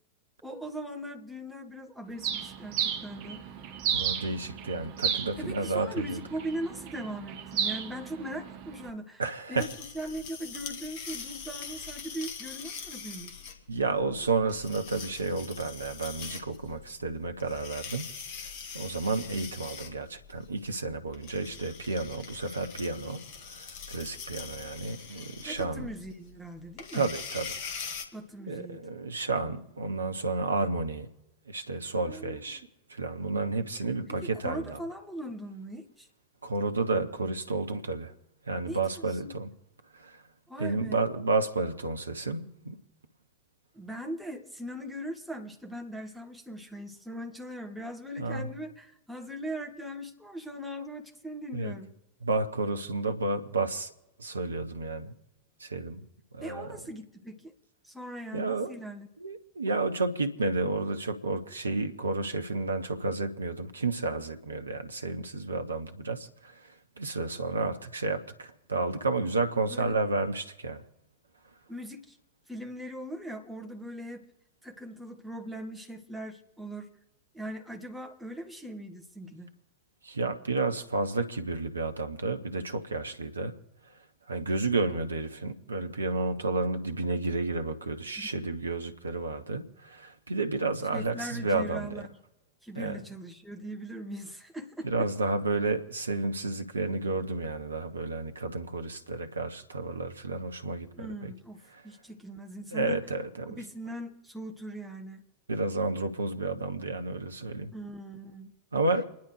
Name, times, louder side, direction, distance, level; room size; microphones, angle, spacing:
voice 1, 0.4-3.4 5.4-9.2 9.5-13.4 25.4-27.1 28.1-28.8 32.0-32.7 34.1-36.1 38.6-39.4 40.5-41.0 43.7-51.9 56.4-57.5 57.8-59.1 69.5-70.0 71.7-72.2 72.5-74.3 74.6-77.0 77.3-79.5 88.2-88.3 90.9-92.2 92.6-95.1 100.9-103.0 103.5-105.2 107.7-108.5, right 1 dB, ahead, 1.6 m, -40 dB
Bird, 2.2-8.9, right 8 dB, 45° right, 1.1 m, -34 dB
voice 2, 3.9-6.2 9.2-9.7 13.7-18.1 18.7-25.9 26.9-27.6 28.5-31.1 31.5-32.6 32.9-34.8 36.4-38.1 38.5-39.5 40.0-40.2 40.6-42.8 48.2-48.5 51.5-51.8 52.2-53.9 54.2-55.1 55.6-56.0 56.3-56.8 58.3-58.7 59.2-66.7 67.0-70.8 80.0-83.6 84.3-92.0 92.7-93.0 94.8-101.3 102.7-103.6 105.5-107.7 108.7-109.0, right 3 dB, 75° right, 1.0 m, -31 dB
scraping wooden spoon against linoleum counter, 9.6-28.0, left 6 dB, 50° left, 1.6 m, -43 dB
29.5 x 10.5 x 3.2 m
figure-of-eight pair, 90°, 0 cm